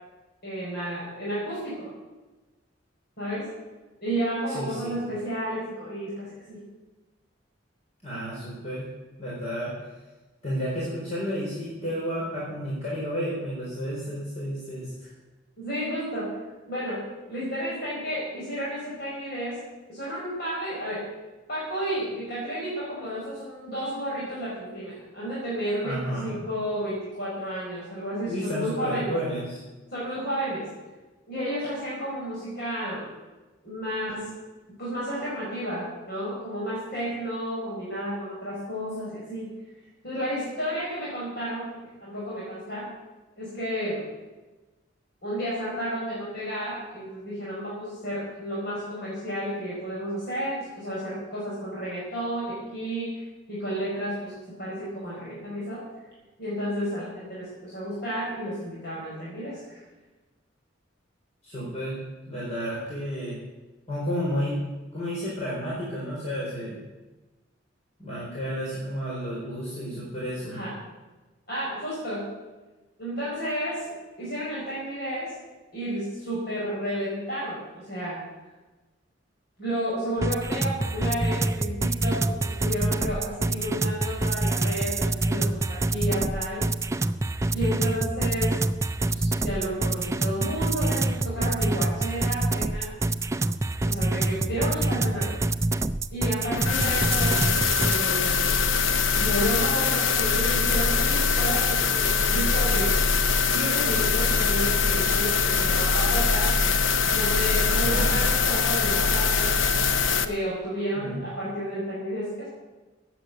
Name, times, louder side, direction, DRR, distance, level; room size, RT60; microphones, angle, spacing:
voice 1, 0.4-1.9 3.2-3.5 4.0-6.6 15.6-16.4 16.7-19.6 19.9-21.1 21.5-29.1 29.9-30.7 31.3-33.1 33.6-34.3 34.8-39.5 40.0-42.9 43.4-44.1 45.2-55.9 56.4-59.8 70.5-70.8 71.5-72.3 73.0-75.3 75.7-78.2 79.6-86.7 87.5-88.6 89.0-93.0 93.8-95.4 96.1-97.5 97.7-98.6 99.1-102.9 103.5-106.6 107.1-109.6 110.2-112.5, equal, 55° left, -7 dB, 5.2 m, -32 dB
voice 2, 4.5-4.9 8.0-8.9 9.2-9.7 10.4-15.1 25.8-26.4 28.2-29.6 61.4-62.0 62.3-63.4 63.9-64.6 64.9-66.8 68.0-70.6 107.6-108.2 111.0-111.2, equal, 35° left, -7 dB, 4.2 m, -31 dB
sound 1, 80.2-98.0, right 2 dB, 15° right, 0.4 m, -26 dB
sound 2, 96.5-110.2, left 5 dB, 90° left, 0.8 m, -23 dB
14.5 x 9.1 x 7.9 m, 1.2 s
head